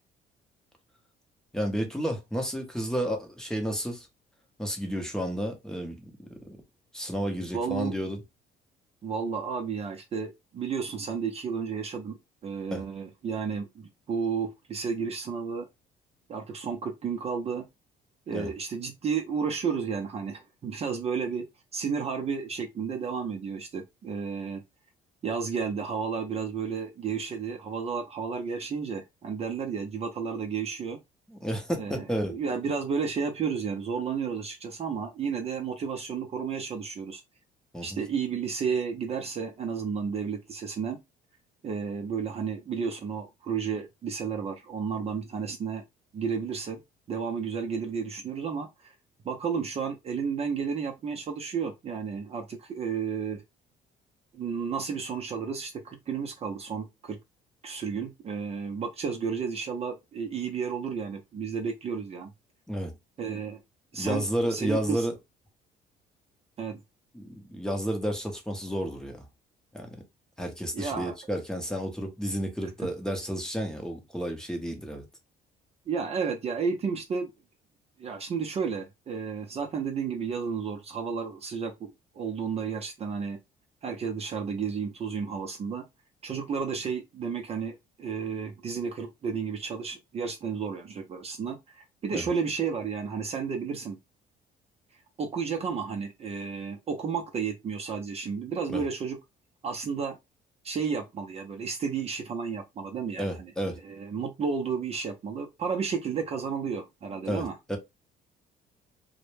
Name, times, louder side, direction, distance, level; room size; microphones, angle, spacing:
voice 1, 1.5-4.1 4.6-6.3 6.9-8.2 12.7-12.8 18.3-18.5 31.3-32.4 37.7-38.0 62.7-62.9 64.0-65.1 67.1-69.2 69.7-70.0 70.4-75.0 92.1-92.2 98.7-98.8 103.2-103.8 107.3-107.8, equal, 5° left, 0.6 m, -31 dB
voice 2, 7.5-7.9 9.0-15.6 16.3-17.7 18.3-21.4 21.7-24.6 25.2-31.0 31.8-37.2 37.8-41.0 41.6-45.8 46.1-46.8 47.1-48.9 49.2-53.4 54.3-57.2 57.6-62.3 63.2-63.6 63.9-65.1 66.6-66.8 70.7-71.1 75.9-77.3 78.0-83.4 83.8-85.8 86.2-94.0 95.2-99.2 99.6-100.2 100.6-103.5 103.8-107.6, right 6 dB, 35° right, 0.5 m, -32 dB
2.1 x 2.0 x 3.1 m
cardioid pair, 110°, 17 cm